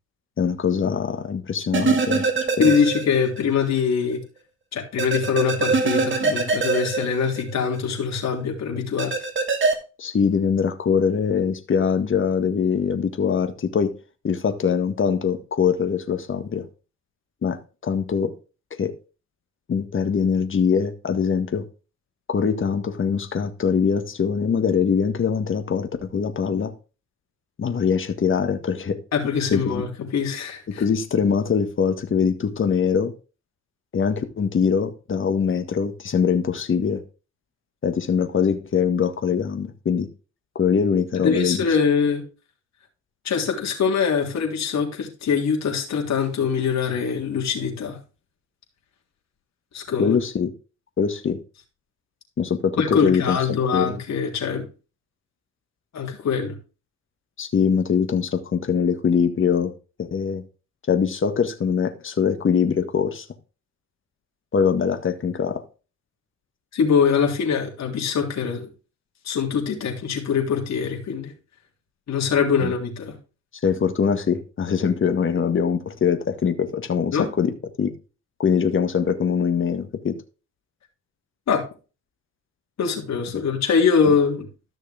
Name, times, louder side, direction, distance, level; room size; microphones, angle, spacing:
voice 1, 0.4-2.3 2.6-2.7 10.0-13.9 14.2-16.7 17.4-18.3 18.8-18.9 19.7-21.6 22.3-26.7 27.6-29.0 29.5-29.8 30.8-33.1 33.9-37.0 37.8-40.1 40.6-41.6 50.0-50.5 51.0-51.4 52.4-53.4 53.7-54.0 57.4-59.7 60.0-60.4 60.9-63.3 64.5-65.6 72.6-72.7 73.6-77.9 78.4-80.2 84.0-84.1, left 6 dB, 40° left, 1.7 m, -22 dB
sound 1, 1.7-3.4 3.7-3.8 5.0-7.8 9.0-9.7, right 4 dB, 40° right, 2.3 m, -23 dB
voice 2, 2.6-4.2 4.7-9.1 29.1-30.8 41.2-42.2 43.3-48.0 49.7-50.2 52.8-54.7 55.9-56.6 66.7-68.7 69.3-71.3 72.1-73.2 77.1-77.3 81.5-81.6 82.8-84.5, left 6 dB, 60° left, 3.5 m, -23 dB
13.5 x 6.4 x 3.5 m
cardioid pair, 90°, 30 cm